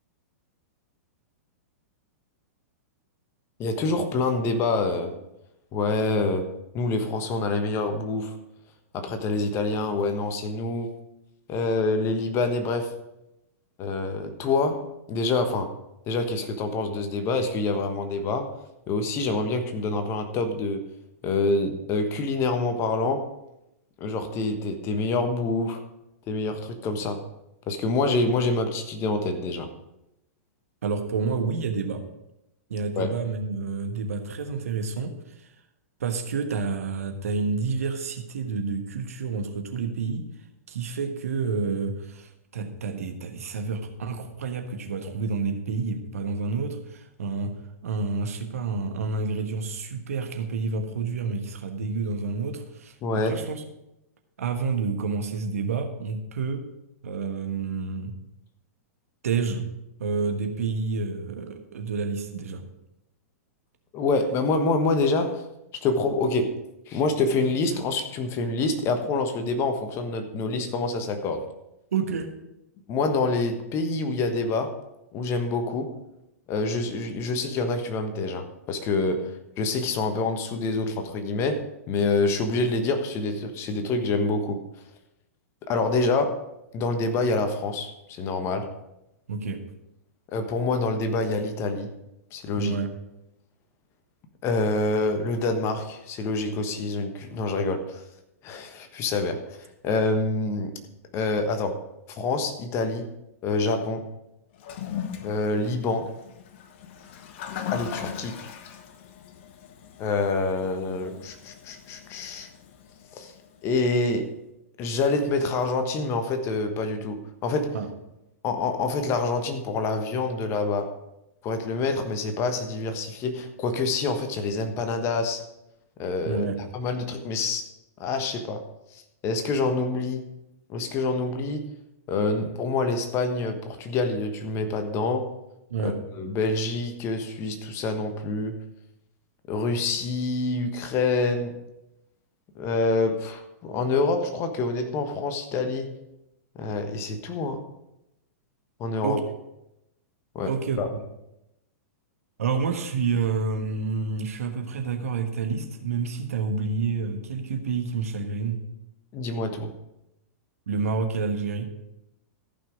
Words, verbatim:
Il y a toujours plein de débats. euh, ouais, euh, nous les Français, on a la meilleure bouffe. Après, t'as les Italiens. Ouais, non, c'est nous. Euh, les Libanais, bref. Euh, toi, déjà, enfin, déjà, qu'est-ce que t'en penses de ce débat? Est-ce qu'il y a vraiment débat? Et aussi, j'aimerais bien que tu me donnes un peu un top de euh, euh, culinairement parlant, genre tes, tes, tes meilleures bouffes, tes meilleurs trucs comme ça. Parce que moi, j'ai moi j'ai ma petite idée en tête déjà. Alors pour moi, oui, il y a débat. Il y a un débat, Ouais. même euh, débat très intéressant, parce que tu as, une diversité de, de cultures entre tous les pays qui fait que tu as, des, t'as des saveurs incroyables que tu vas trouver dans des pays et pas dans un autre. Un, un, je sais pas, un, un ingrédient super qu'un pays va produire mais qui sera dégueu dans un autre. Après, je Ouais. pense, avant de commencer ce débat, on peut... euh, Tège euh, des pays euh, de la liste déjà. Ouais, bah moi, moi, moi déjà, je te pro... Ok. Moi, je te fais une liste, ensuite tu me fais une liste, et après on lance le débat en fonction de notre- nos listes, comment ça s'accorde. Ok. Moi, dans les pays où il y a débat, où j'aime beaucoup, euh, je, je, je sais qu'il y en a que tu vas me tège, hein, parce que je sais qu'ils sont un peu en dessous des autres, entre guillemets, mais euh, je suis obligé de les dire parce que c'est des, c'est des trucs que j'aime beaucoup. Alors déjà, dans le débat, il y a la France, c'est normal. Ok. Euh, pour moi, dans le débat, il y a l'Italie, c'est logique. Ouais. Euh, le Danemark, c'est logique aussi, ils ont une cul- Non, je rigole, plus sévère. Euh, euh, attends, France, Italie, euh, Japon, euh, Liban, allez, Turquie. Euh, Et j'allais te mettre Argentine, mais en fait, euh, pas du tout. En fait, Ah. en, en- en fait, l'Argentine pour la viande de là-bas, pour être le maître, mais c'est pas assez diversifié. Quoique si, en fait, il y a les empanadas, euh, il y a pas Ouais. mal de trucs, mais c'est- ah, je sais pas. Est-ce que j'en oublie? Est-ce que j'en oublie? Euh, pour moi, l'Espagne, Portugal, il- tu le mets pas dedans. Euh, Ouais. Belgique, Suisse, tout ça non plus. Russie, Ukraine. Euh, pff, en Europe, je crois que honnêtement, France, Italie, euh, et c'est tout, hein, en Ok. Europe. Ouais. Ok. Ok. Alors moi, je suis, euh, je suis à peu près d'accord avec ta liste, même si tu as oublié euh, quelques pays qui me chagrinent. Dis-moi tout. Le Maroc et l'Algérie.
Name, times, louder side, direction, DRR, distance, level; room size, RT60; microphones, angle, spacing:
voice 1, 3.6-5.1 5.7-8.3 8.9-10.9 11.5-12.9 13.8-15.7 16.1-18.5 18.9-20.8 21.2-23.3 24.0-25.8 26.3-27.2 27.7-29.7 32.9-33.1 53.0-53.4 63.9-65.4 65.7-66.6 66.9-71.5 72.9-74.8 75.1-76.0 76.5-84.6 85.7-86.4 86.7-88.7 90.3-91.9 92.3-92.7 94.4-98.0 98.4-100.8 101.1-101.8 102.1-103.1 103.4-104.1 105.2-106.1 107.7-108.4 110.0-112.5 113.1-113.3 113.6-114.3 114.8-117.7 118.4-120.9 121.4-125.4 126.0-126.5 126.7-127.6 128.0-128.6 128.9-130.3 130.7-131.7 132.1-135.3 135.8-138.6 139.5-141.6 142.5-145.9 146.5-147.7 148.8-149.2 150.3-150.5 150.8-150.9 159.1-159.7, left 3 dB, 30° left, 7 dB, 1.3 m, -26 dB
voice 2, 30.8-32.0 32.7-35.1 36.0-40.2 40.7-47.5 47.8-53.6 54.4-56.6 57.0-58.1 59.2-59.7 60.0-62.6 71.9-72.3 89.3-89.6 92.5-92.9 117.7-117.9 126.2-126.6 135.7-136.0 149.0-149.2 150.4-151.0 152.4-158.6 160.7-161.7, right 4 dB, 65° right, 6 dB, 1.4 m, -29 dB
Toilet flush, 104.5-113.8, left 8 dB, 45° left, 1.0 m, -39 dB
14.0 x 6.0 x 4.9 m, 0.88 s
figure-of-eight pair, 105°, 8 cm